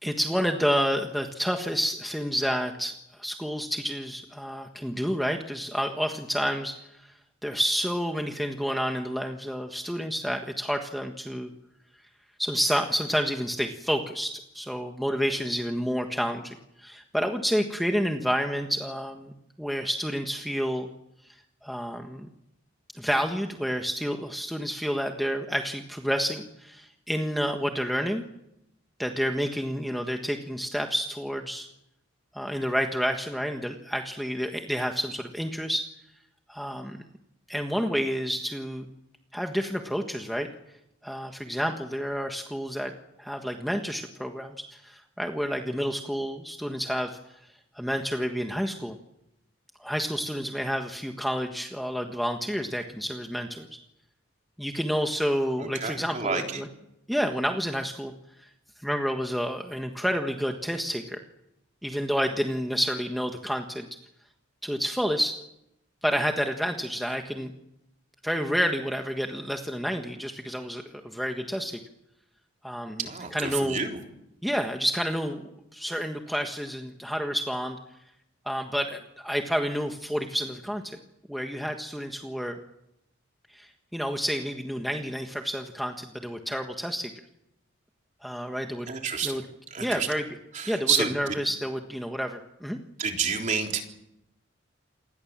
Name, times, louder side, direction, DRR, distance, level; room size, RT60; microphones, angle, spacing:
voice 1, 0.0-7.1 7.4-11.5 12.4-19.3 19.6-20.9 21.2-21.4 21.6-22.3 23.0-28.2 29.0-31.7 32.3-35.9 36.5-37.0 37.5-38.9 39.3-40.5 41.0-42.9 43.2-47.2 47.7-49.0 49.8-53.7 54.6-56.7 57.1-58.1 58.4-58.5 58.8-61.2 61.8-63.9 64.6-65.4 66.0-67.5 68.2-71.8 72.6-73.0 73.3-73.8 74.4-77.8 78.4-81.0 81.3-82.6 83.5-87.1 88.2-88.9 89.2-89.4 89.8-90.2 90.6-92.8, equal, ahead, 3 dB, 1.4 m, -29 dB
voice 2, 55.6-56.6 73.0-74.0 88.9-89.4 89.7-90.1 90.5-91.3 93.0-93.8, right 5 dB, 35° right, 2 dB, 3.8 m, -29 dB
28.0 x 21.0 x 7.5 m, 0.82 s
head